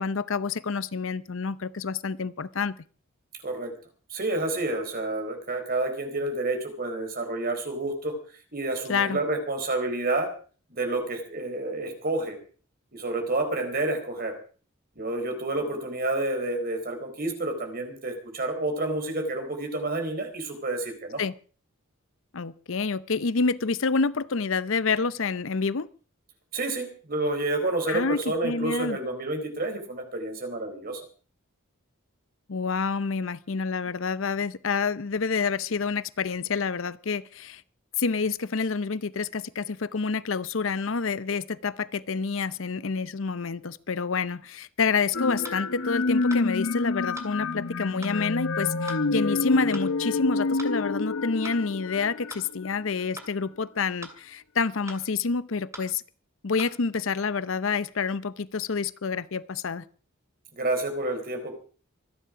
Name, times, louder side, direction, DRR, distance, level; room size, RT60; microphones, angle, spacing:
voice 1, 0.0-2.8 8.9-9.2 21.2-21.3 22.3-25.9 27.9-29.0 32.5-37.6 38.0-56.0 56.4-59.8, left 4 dB, 65° left, 16 dB, 0.7 m, -28 dB
voice 2, 3.4-3.7 4.1-8.1 8.5-10.3 10.7-12.4 12.9-14.4 15.0-21.2 26.5-31.0 60.5-61.5, right 2 dB, 45° right, 5 dB, 4.0 m, -29 dB
sound 1, 45.1-52.9, left 3 dB, 90° left, 0.9 m, -28 dB
sound 2, 45.4-45.6 46.3-46.5 47.2-47.3 48.0-48.2 48.9-49.0 49.7-49.9 50.6-50.8 51.4-51.6 52.3-52.5 53.2-53.3 54.0-54.2 54.9-55.0 55.7-55.9 56.6-56.7, right 2 dB, 15° right, 2.4 m, -41 dB
25.0 x 10.5 x 5.0 m, 0.40 s
head